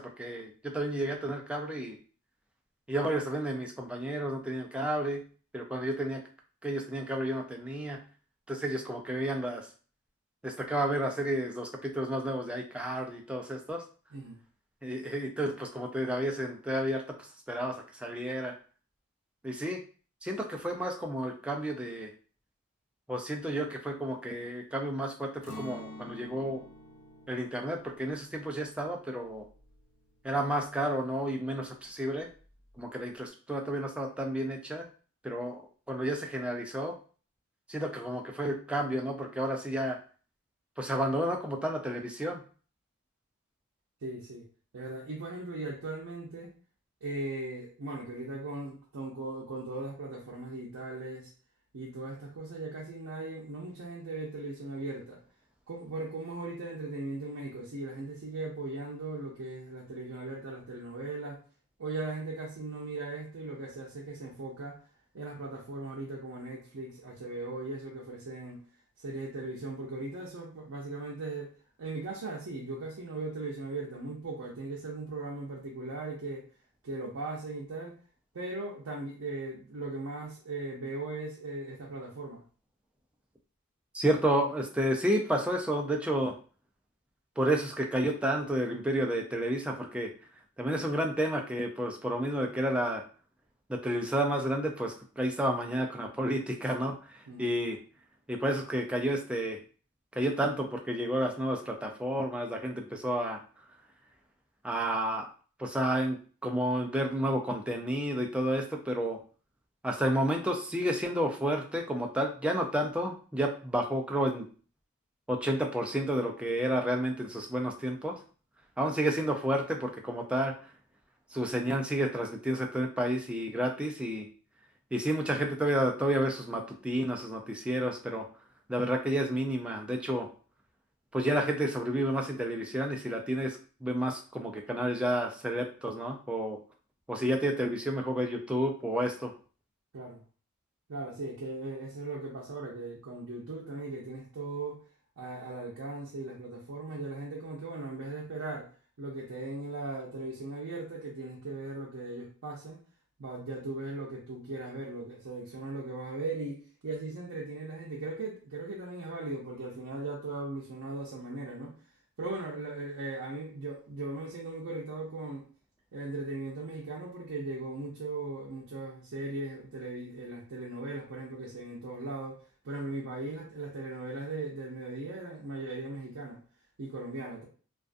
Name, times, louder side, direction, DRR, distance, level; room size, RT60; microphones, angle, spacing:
voice 1, 0.0-2.0 2.9-5.2 5.5-6.2 6.6-8.0 8.5-9.7 10.4-13.8 14.8-17.2 17.5-18.5 19.4-19.8 20.2-22.1 23.1-26.6 27.3-29.4 30.2-32.3 32.8-34.9 35.2-37.0 37.7-40.0 40.8-42.4 83.9-86.4 87.4-90.1 90.6-93.0 93.7-97.8 98.3-99.6 100.2-103.4 104.6-105.3 105.6-109.2 109.8-114.5 115.3-118.2 118.8-120.5 121.3-124.3 124.9-128.3 128.7-130.3 131.1-136.6 137.1-139.3, right 1 dB, 5° right, 1 dB, 0.3 m, -31 dB
Acoustic guitar, 25.4-31.3 31.6-31.8 32.3-32.8, left 1 dB, 90° left, 0.7 m, -49 dB
voice 2, 44.0-44.4 44.7-46.5 47.0-51.3 51.7-55.2 55.7-61.4 61.8-64.8 65.1-68.6 69.0-71.5 71.8-76.5 76.8-78.0 78.3-82.4 97.3-97.5 139.9-140.2 140.9-144.8 145.2-148.7 149.0-152.8 153.2-156.6 156.8-161.7 162.2-165.5 165.9-176.4 176.8-177.5, right 2 dB, 85° right, -3 dB, 0.5 m, -38 dB
2.4 x 2.3 x 2.4 m, 0.39 s
head